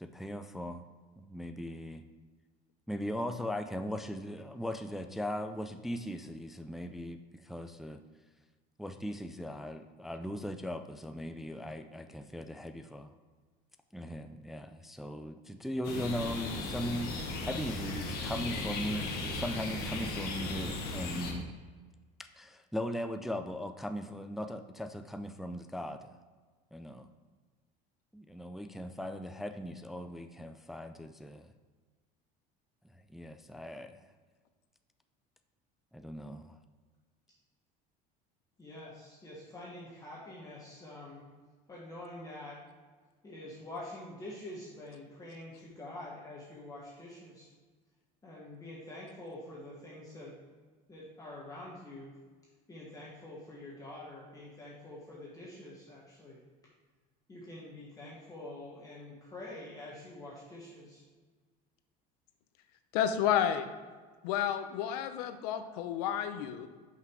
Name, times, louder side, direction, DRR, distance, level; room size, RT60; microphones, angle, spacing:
voice 1, 0.0-0.9 1.2-2.0 2.9-8.0 8.8-13.1 13.9-21.5 22.3-26.2 26.7-27.1 28.1-31.5 33.1-34.0 35.9-36.6, equal, ahead, 7 dB, 0.3 m, -39 dB
the sound of deep forest - front, 15.8-21.3, left 2 dB, 55° left, 1.4 m, -36 dB
voice 2, 38.6-41.3 41.7-42.6 43.2-47.5 48.2-50.4 50.9-52.2 52.7-56.4 57.3-61.0, left 1 dB, 20° left, -5 dB, 1.5 m, -46 dB
voice 3, 62.9-63.7 64.2-66.7, left 9 dB, 90° left, 9 dB, 0.7 m, -31 dB
5.8 x 5.7 x 4.7 m, 1.4 s
cardioid pair, 125°, 19 cm